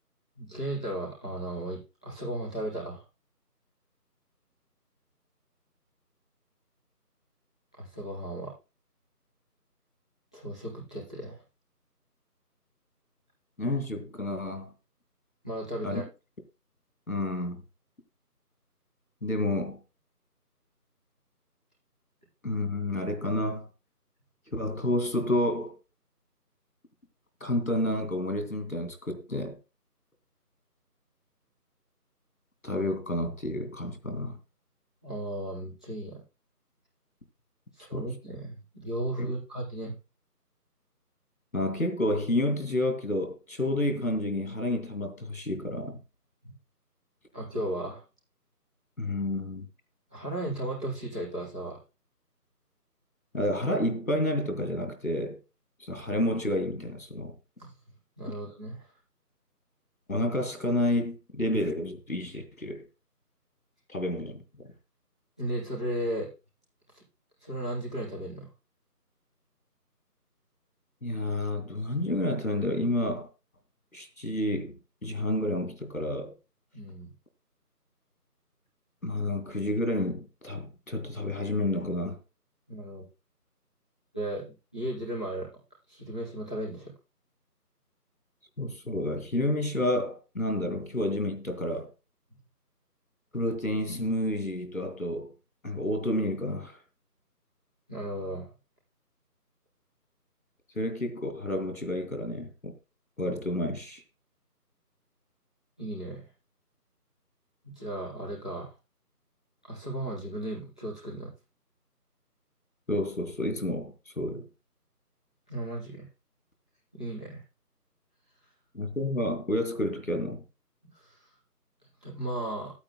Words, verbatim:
着いたら、あの、朝ごはん食べた。朝ごはんは、朝食ってやつで。何しよっかな。まだ食べてない。うん。でも、うーん、あれかな。今日はトーストと簡単ななんかオムレツみたいなの作って食べようかなっていう感じかな。ああ、めっちゃいいな。そうですね。洋風感じね。まあ結構日によって違うけど、ちょうどいい感じに腹に溜まってほしいから。あ、今日はうーん。腹に溜まってほしいタイプはさ、あ腹いっぱいになるとかじゃなくて、その腹持ちがいいみたいな、その、なるほどね。お腹空かないレベルをずっと維持できる食べ物みたいな。で、それ、そそれ何時くらいに食べるの？いやー、ど何時ぐらい食べるんだろう。今、しちじはんぐらい起きたから、うん。まあなんかくじぐらいにたちょっと食べ始めるのかな。なるほど。で、家出る前、昼飯も食べるんでしょ？そうそうだ。昼飯は、なんだろう、今日はジム行ったから、プロテインスムージーと、あと、なんかオートミールかな。なるほど。それ結構腹持ちがいいからね。お割とうまいし。いいね。じゃあ、あれか。朝ごはんは自分で今日作るの？そうそうそう、いつもそうよ。あ、マジいいね。朝ごはん、親作るときあるの？まあ、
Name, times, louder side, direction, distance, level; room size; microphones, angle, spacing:
voice 1, 0.3-3.0 7.8-8.5 10.3-11.4 15.4-16.0 35.0-36.2 37.7-39.9 47.3-48.0 50.1-51.8 57.6-57.7 58.2-58.8 65.4-66.3 66.9-67.0 67.4-68.5 76.7-77.1 82.7-83.0 84.1-85.5 85.9-86.9 97.9-98.5 105.8-106.3 107.6-108.7 109.6-111.3 115.5-116.1 116.9-117.4 120.9-121.2 122.0-122.7, right 1 dB, 5° left, 2.7 m, -35 dB
voice 2, 13.6-14.7 15.8-16.0 17.1-17.6 19.2-19.8 22.4-23.7 24.5-25.7 27.4-29.6 32.6-34.4 37.9-38.1 39.2-39.3 41.5-46.0 49.0-49.7 53.3-55.4 55.8-57.3 60.1-62.8 63.9-64.7 71.0-73.3 73.9-76.3 79.0-82.2 88.6-91.9 93.3-95.3 95.6-96.8 100.8-102.7 103.2-104.0 112.9-114.5 118.7-120.4, left 1 dB, 60° left, 2.4 m, -30 dB
22.5 x 8.8 x 2.2 m
figure-of-eight pair, 175°, 48 cm